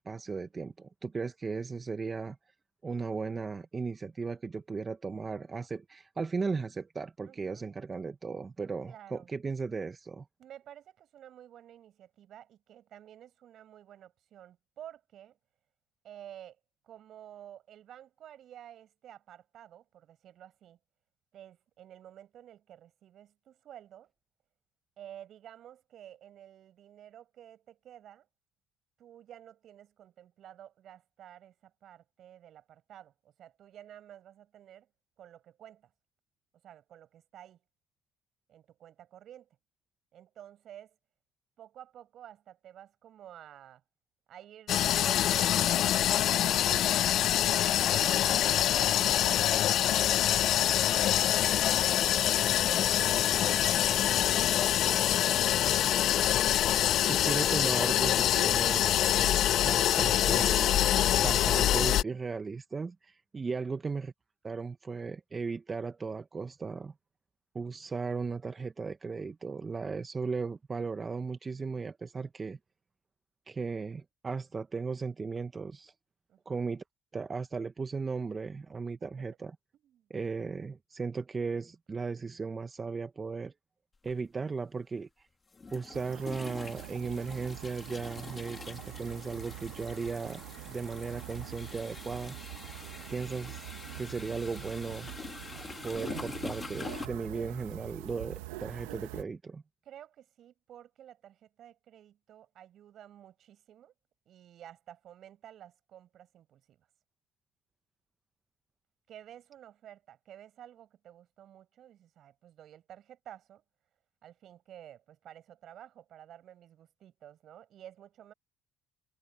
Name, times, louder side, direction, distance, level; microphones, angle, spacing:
voice 1, 0.0-2.4 2.8-10.3 57.1-60.8 61.2-64.1 64.4-66.9 67.5-72.6 73.5-75.9 76.5-76.8 77.1-79.5 80.1-83.5 84.0-85.3 85.7-92.4 93.1-93.7 93.9-95.1 95.8-99.6, right 4 dB, 30° right, 1.2 m, -36 dB
voice 2, 7.3-7.7 8.8-9.3 10.4-15.4 16.0-16.6 16.8-20.8 21.3-24.1 25.0-28.3 29.0-34.9 35.2-35.9 36.6-37.6 38.5-39.5 40.1-41.0 41.6-43.8 44.3-46.1 46.4-52.8 53.4-56.4 63.6-63.8 76.3-76.7 79.0-79.3 79.7-80.1 99.8-103.9 104.3-106.8 109.1-113.6 114.2-118.3, right 11 dB, 60° right, 7.9 m, -52 dB
sound 1, 44.7-62.0, left 12 dB, 65° left, 0.5 m, -25 dB
sound 2, 84.0-84.2 85.5-97.1, left 4 dB, 25° left, 2.5 m, -45 dB
sound 3, 85.9-99.2, right 18 dB, 90° right, 1.2 m, -45 dB
supercardioid pair, 75°, 0 cm